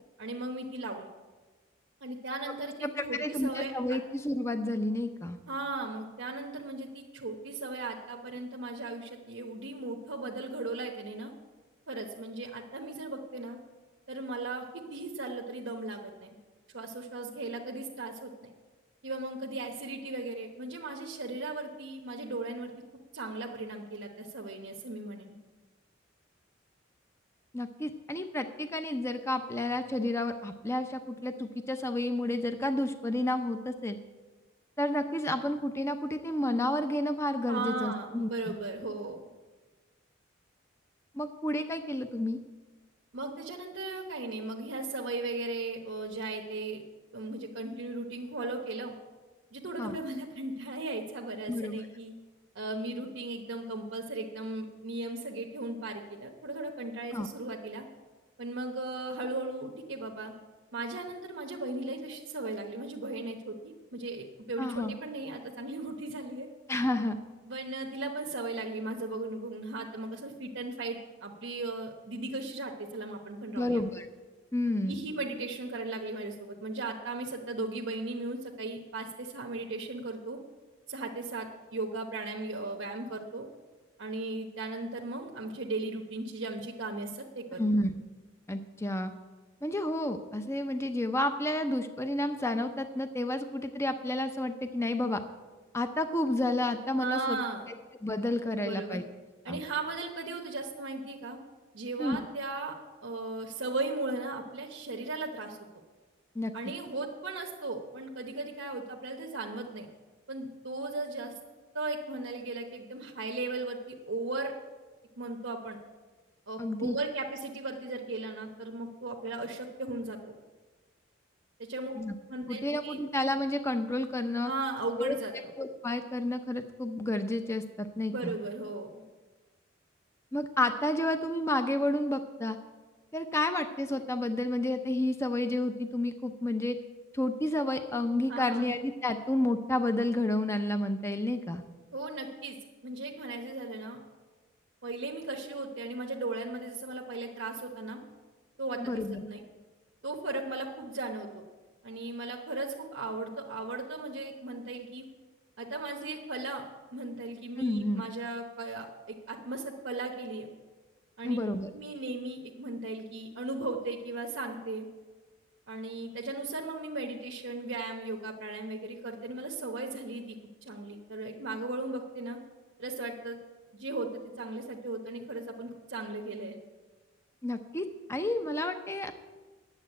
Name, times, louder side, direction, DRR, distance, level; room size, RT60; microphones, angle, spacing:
voice 1, 0.2-1.1 2.0-4.0 5.5-11.3 11.9-13.6 14.1-16.4 16.7-18.5 19.0-22.7 23.1-25.4 37.5-39.2 43.1-46.8 47.1-48.9 49.5-52.1 52.5-57.9 58.4-60.3 60.7-66.5 67.5-73.8 74.9-80.4 80.9-83.5 84.0-87.6 96.9-97.7 98.5-99.0 99.4-101.4 101.7-102.8 103.0-105.6 106.5-109.9 110.3-111.3 111.7-114.5 115.2-115.8 116.5-120.4 121.6-121.9 122.3-123.0 124.4-125.3 128.1-128.9 138.3-138.7 141.9-142.6 142.8-144.0 144.8-148.0 148.6-149.0 149.3-149.4 150.0-151.4 151.8-155.0 155.6-156.6 156.9-160.5 161.2-161.4 161.7-164.9 165.7-170.4 170.7-172.4 172.8-173.4 173.7-176.6, right 2 dB, 75° right, 0 dB, 1.0 m, -37 dB
voice 2, 2.8-5.4 27.5-34.0 34.8-38.5 41.1-42.4 49.8-50.0 51.5-51.8 57.1-57.3 64.6-64.9 66.7-67.2 73.5-74.1 74.5-75.0 87.6-87.9 88.5-89.1 89.6-95.2 95.7-97.4 98.0-99.0 99.5-99.6 102.0-102.2 106.3-106.5 116.6-117.0 122.0-122.1 122.5-124.5 125.0-125.2 125.6-128.3 130.3-132.6 133.1-136.8 137.1-141.6 148.8-149.3 157.6-158.0 161.2-161.7 177.4-179.1, left 1 dB, 15° left, 8 dB, 0.6 m, -30 dB
9.7 x 7.5 x 9.0 m, 1.3 s
head